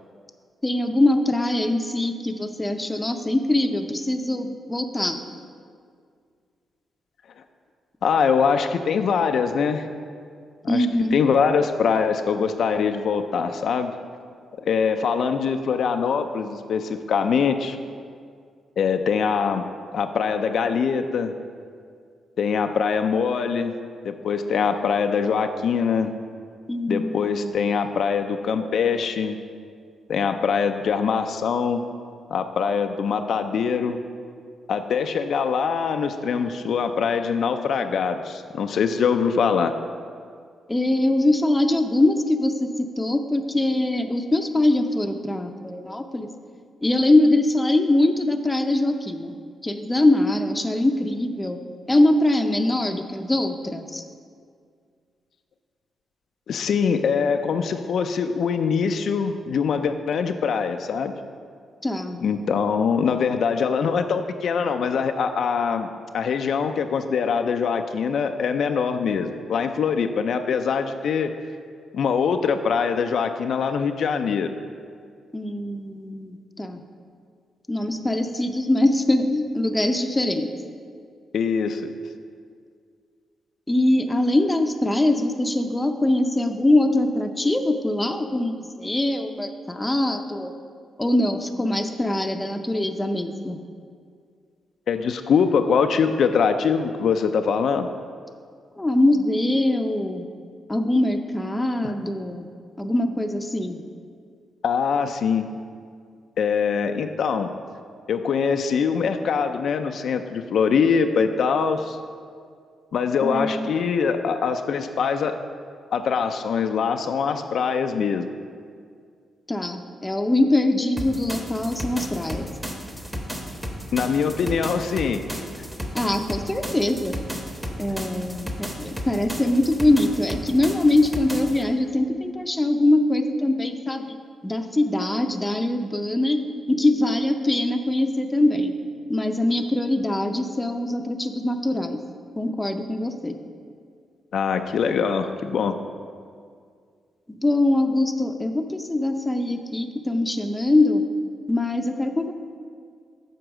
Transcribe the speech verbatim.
Tem alguma praia em si que você achou, nossa, é incrível, preciso voltar? Ah, eu acho que tem várias, né? Acho que tem Uhum. várias praias que eu gostaria de voltar, sabe? É, falando de Florianópolis especificamente, é, tem a, a Praia da Galheta, tem a Praia Mole, depois tem a Praia da Joaquina, Uhum. depois tem a Praia do Campeche, tem a Praia de Armação, a Praia do Matadeiro, até chegar lá no extremo sul, a Praia de Naufragados. Não sei se já ouviu falar. Eu ouvi falar de algumas que você citou, porque os meus pais já foram para Florianópolis e eu lembro deles falarem muito da Praia da Joaquina, que eles amaram, acharam incrível. É uma praia menor do que as outras? Sim, é como se fosse o início de uma grande praia, sabe? Tá. Então, na verdade, ela não é tão pequena, não, mas a, a, a, a região que é considerada Joaquina é menor mesmo, lá em Floripa, né? Apesar de ter uma outra praia da Joaquina lá no Rio de Janeiro. Hum, tá. Nomes parecidos, mas lugares diferentes. Isso. E além das praias, você chegou a conhecer algum outro atrativo por lá? Algum museu, mercado? Ou não? Ficou mais para a área da natureza mesmo? É, desculpa, qual tipo de atrativo que você está falando? Ah, museu, algum mercado, alguma coisa assim. Ah, sim. É, então, eu conheci o mercado, né, no centro de Floripa e tal, mas eu acho Hum, que a- as principais a- atrações lá são as praias mesmo. tá. É o imperdível do local são as praias. Na minha opinião, sim. Ah, com certeza. É, parece ser muito bonito. É que normalmente quando eu viajo eu sempre tento achar alguma coisa também, sabe, da cidade, da área urbana, em que vale a pena conhecer também. Mas a minha prioridade são os atrativos naturais. Concordo com você. Ah, que legal, que bom. Bom, Augusto, eu vou precisar sair aqui, que estão me chamando, mas eu quero conversar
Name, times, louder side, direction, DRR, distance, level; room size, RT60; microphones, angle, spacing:
voice 1, 0.6-5.2 10.7-11.2 26.7-27.5 40.7-46.3 46.8-49.3 49.6-51.6 51.9-54.0 61.8-62.2 75.3-76.8 77.7-80.5 83.7-90.5 91.0-93.6 98.8-100.3 100.7-102.5 102.8-103.8 113.2-113.7 119.5-122.5 125.9-127.1 127.8-134.0 134.4-136.4 136.7-138.7 139.1-142.0 142.4-143.4 147.3-151.0 151.5-152.3, left 1 dB, 15° left, 6 dB, 0.6 m, -22 dB
voice 2, 8.0-9.9 10.6-13.9 14.6-17.8 18.8-19.7 19.9-21.4 22.4-23.7 24.0-26.1 26.9-29.4 30.1-31.8 32.3-34.0 34.7-39.7 56.5-61.1 62.2-71.3 71.9-74.5 81.3-81.9 94.9-97.9 104.6-105.5 106.4-107.5 108.1-112.0 112.9-115.4 115.9-118.3 123.9-125.4 144.3-145.8, left 6 dB, 70° left, 7 dB, 0.4 m, -23 dB
sound 1, 121.0-131.6, equal, 10° right, 1.1 m, -34 dB
7.7 x 4.6 x 6.3 m, 2.2 s
cardioid pair, 80°, 0 cm